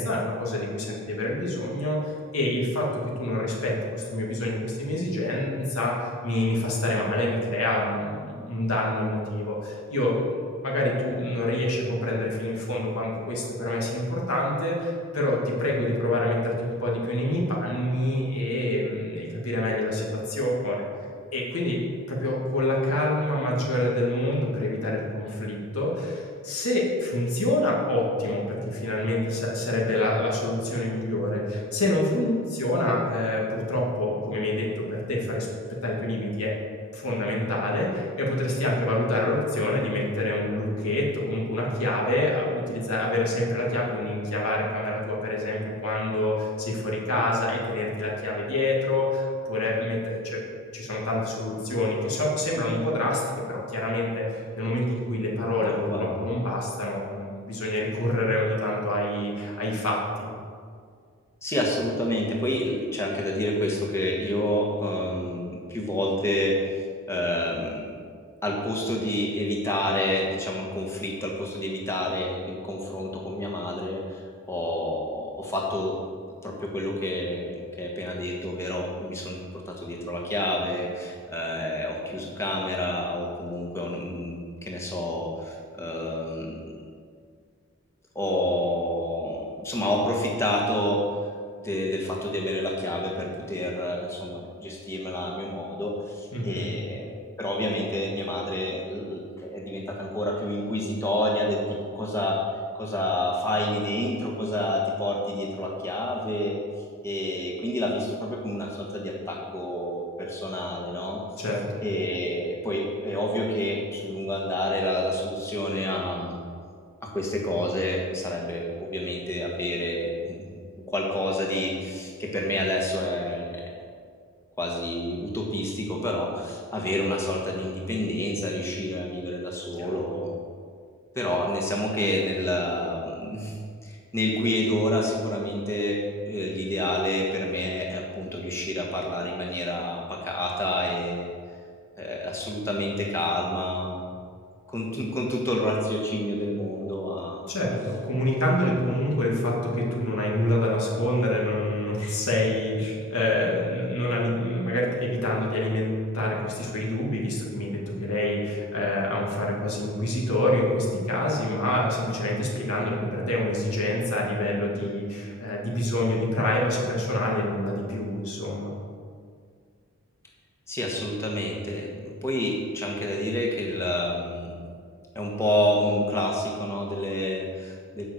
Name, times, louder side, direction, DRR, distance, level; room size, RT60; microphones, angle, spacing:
voice 1, 0.0-2.9 3.2-10.2 10.6-20.8 21.3-21.8 22.1-35.5 35.8-36.6 36.9-50.4 50.7-60.3 96.3-96.7 111.4-111.8 129.8-130.0 147.5-168.7, left 1 dB, 80° left, -3 dB, 2.1 m, -27 dB
voice 2, 55.6-56.1 61.4-66.6 67.1-67.9 68.4-76.0 76.4-79.4 79.7-86.6 88.1-91.0 91.6-97.1 97.4-102.4 102.8-106.6 107.0-111.2 111.8-116.4 117.0-120.5 120.8-123.7 124.6-130.4 131.1-136.0 136.3-141.3 142.0-144.0 144.7-147.5 148.6-148.8 170.7-174.6 175.1-178.0, left 1 dB, 10° left, -1 dB, 1.4 m, -28 dB
7.9 x 5.9 x 7.9 m, 2.1 s
head